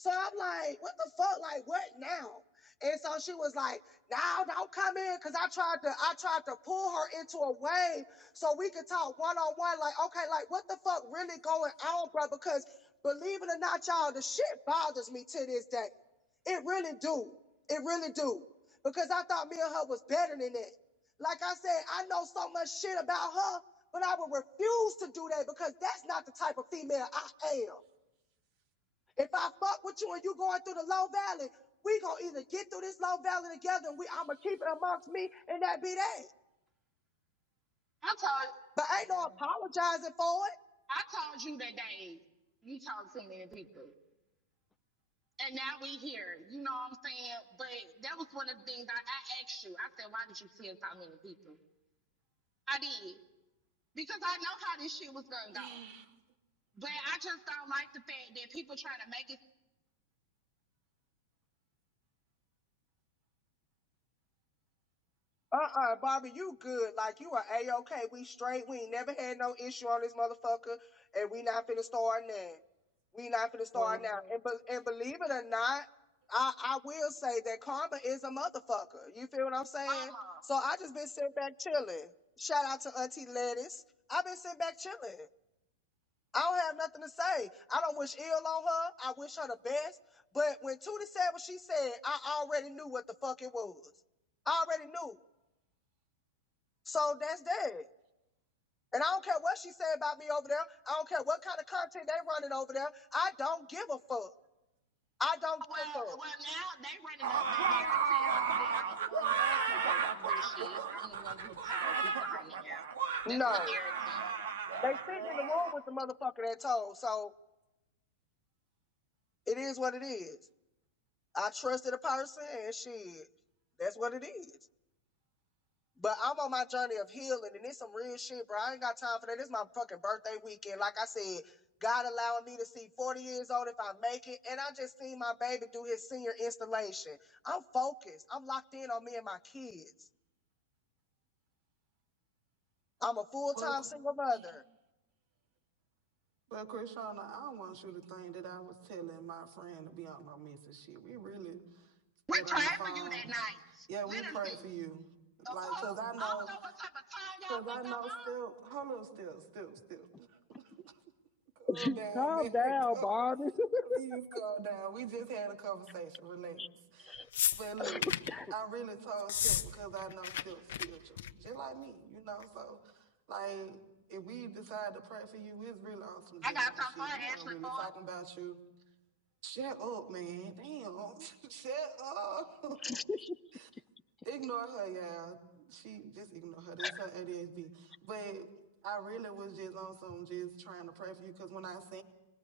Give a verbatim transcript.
So I'm like, what the fuck? Like, what now? And so she was like, now don't come in, because I tried to I tried to pull her into a wave so we could talk one-on-one. Like, okay, like, what the fuck really going on, bro? Because believe it or not, y'all, the shit bothers me to this day. It really do. It really do. Because I thought me and her was better than that. Like I said, I know so much shit about her, but I would refuse to do that because that's not the type of female I am. If I fuck with you and you going through the low valley, we gonna either get through this low valley together and we I'm gonna keep it amongst me and that be that. I told But ain't no apologizing for it. I told you that day you talk to many people. And now we here. You know what I'm saying? But that was one of the things I, I asked you. I said, why did you tell so many people? I did. Because I know how this shit was gonna go. But I just don't like the fact that people try to make it. Uh-uh, Bobby, you good. Like, you are A-okay. We straight. We ain't never had no issue on this motherfucker. And we not finna start now. We not finna start now. And, be and believe it or not, I, I will say that karma is a motherfucker. You feel what I'm saying? Uh-huh. So I just been sitting back chilling. Shout out to Auntie Lettuce. I've been sitting back chilling. I don't have nothing to say. I don't wish ill on her. I wish her the best. But when Tootie said what she said, I already knew what the fuck it was. I already knew. So that's that. And I don't care what she said about me over there. I don't care what kind of content they running over there. I don't give a fuck. I don't give well, a fuck. Well, now they running over there. No. They sit in the room with the motherfucker that told. So it is what it is. I trusted a person and shit. That's what it is. But I'm on my journey of healing, and it's some real shit, bro. I ain't got time for that. This is my fucking birthday weekend. Like I said, God allowing me to see forty years old if I make it, and I just seen my baby do his senior installation. I'm focused. I'm locked in on me and my kids. I'm a full-time single mother. Well, Krishana, I don't want you to think that I was telling my friend to be on my message shit. We really... We prayed for you that night. Yeah, we prayed for you. Like, cause I know, I don't know what type of time y'all cause I know still, hold on, still, still, still. Calm down, calm down, Bobby. Please calm down. We just had a conversation, relax. But look, I really told Steph because I know Steph's spiritual, just like me, you know. So, like, if we decide to pray for you, it's really awesome. I got some fun actually really talking about you. Shut up, man. Damn. Shut up. Ignore her, y'all. She just ignore her. That's her A D H D. But I really was just on some just trying to pray for you because when I seen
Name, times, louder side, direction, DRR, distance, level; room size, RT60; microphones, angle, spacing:
voice 1, 0.0-2.4 2.8-3.8 4.1-12.6 13.0-15.9 16.5-17.3 17.7-18.4 18.8-20.7 21.2-23.6 23.9-27.8 29.2-31.5 31.8-36.3 38.8-40.6 65.5-70.8 71.1-72.6 73.1-75.9 76.3-80.1 80.5-82.1 82.4-83.8 84.1-85.3 86.3-90.0 90.3-93.8 94.5-95.2 96.9-97.9 98.9-104.3 105.2-106.2 113.3-113.8 114.8-117.3 119.5-120.4 121.3-123.3 123.8-124.5 126.0-131.4 131.8-137.2 137.4-139.9 143.0-144.6 161.7-164.0 166.6-166.7 167.0-167.3 167.8-168.0 168.3-168.5 182.8-183.4 186.8-187.0, left 3 dB, 10° left, 12 dB, 0.7 m, -35 dB
voice 2, 38.0-38.5 40.9-42.2 42.6-43.9 45.4-51.6 52.7-53.2 53.9-55.8 56.8-59.4 79.9-80.4 105.7-112.9 113.3-114.4 152.3-154.6 155.4-158.3 176.4-177.9, right 2 dB, 15° right, 2 dB, 2.2 m, -41 dB
voice 3, 55.5-56.1 73.7-74.0 143.5-143.7 144.3-144.4 146.5-151.9 152.3-153.3 153.9-155.1 155.5-156.5 157.5-160.1 160.6-161.0 161.6-163.1 163.8-166.7 166.9-167.3 167.5-168.1 168.5-173.8 174.1-176.6 177.0-178.6 179.4-183.0 183.5-183.7 184.2-188.5 188.8-192.0, right 7 dB, 55° right, 3 dB, 3.1 m, -43 dB
sound 1, 107.2-115.7, right 6 dB, 75° right, 2.2 m, -33 dB
sound 2, 167.3-168.3 169.2-169.6 169.9-170.4 170.7-170.8 171.2-171.5 172.4-172.5, left 10 dB, 75° left, 1.2 m, -32 dB
25.5 x 20.0 x 6.8 m, 0.99 s
hypercardioid pair, 105°, 0 cm